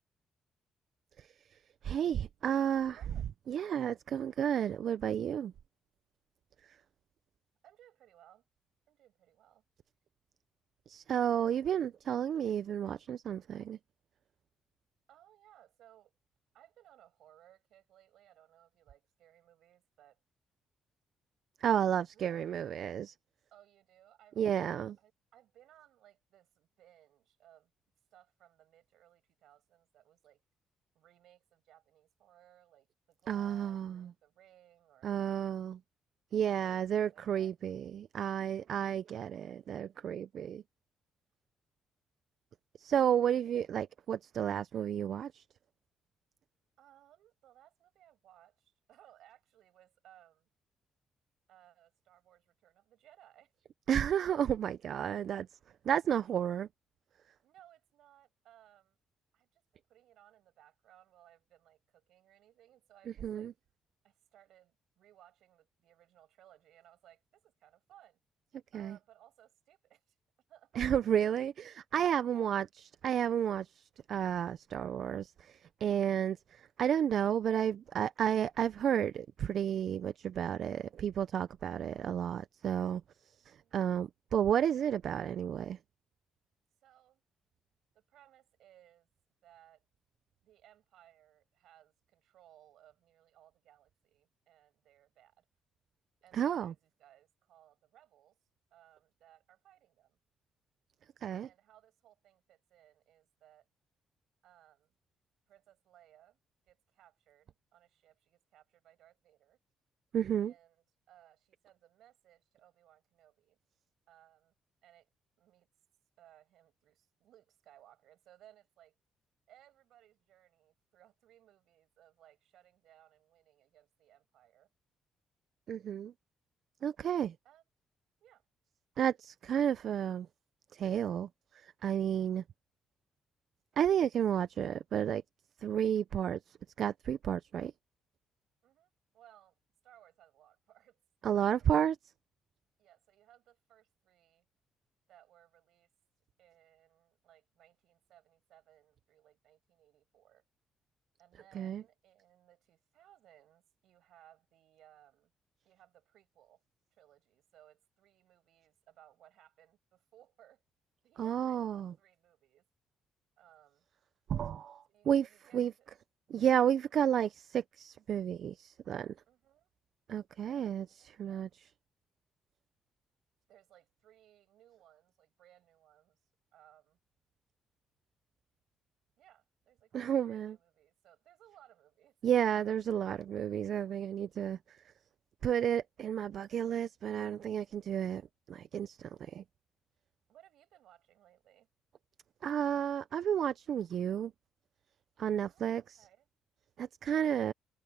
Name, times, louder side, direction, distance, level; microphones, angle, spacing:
voice 1, 1.8-3.0 3.5-5.5 10.9-13.8 21.6-23.1 24.4-24.9 33.3-34.1 35.0-35.8 36.3-40.6 42.8-45.4 53.9-55.5 55.9-56.7 63.2-63.5 68.7-69.0 70.8-72.7 73.0-83.0 83.5-85.8 96.3-96.7 101.2-101.5 110.1-110.5 125.7-126.1 126.8-127.3 129.0-130.3 130.7-131.3 131.5-132.4 133.8-135.2 135.6-137.7 141.2-142.0 151.5-151.8 161.2-161.9 164.3-165.7 166.3-169.1 170.1-170.9 171.2-171.5 179.9-180.6 182.2-184.8 185.4-188.2 188.5-189.4 192.4-194.3 195.2-195.8 196.8-197.5, right 9 dB, 65° right, 0.4 m, -32 dB
voice 2, 2.4-3.4 7.6-8.5 8.9-9.6 15.1-16.1 16.5-20.2 21.8-22.6 23.5-27.7 28.1-30.4 30.9-35.6 36.3-37.5 38.6-39.0 46.8-50.5 51.5-53.5 57.4-59.0 59.3-63.5 64.0-68.2 68.7-70.2 70.5-71.2 72.2-72.7 83.4-83.8 86.8-87.2 87.9-89.1 89.4-89.8 90.4-95.5 96.2-98.4 98.7-100.2 101.3-103.7 104.4-104.9 105.5-106.4 106.7-109.6 110.4-113.6 114.1-114.5 114.8-115.1 115.4-115.7 116.2-119.0 119.5-124.7 127.4-127.7 128.2-128.4 138.6-139.6 139.8-141.0 141.3-141.7 142.8-144.5 145.1-145.9 146.4-150.4 151.2-155.3 155.6-156.6 156.9-160.6 161.0-162.7 163.4-163.8 164.8-165.9 169.3-169.7 170.3-171.6 173.5-176.2 176.5-177.0 179.2-182.2 182.5-182.8 188.2-188.3 190.3-191.7 195.4-196.3, right 12 dB, 80° right, 7.4 m, -63 dB
cardioid pair, 90°, 0 cm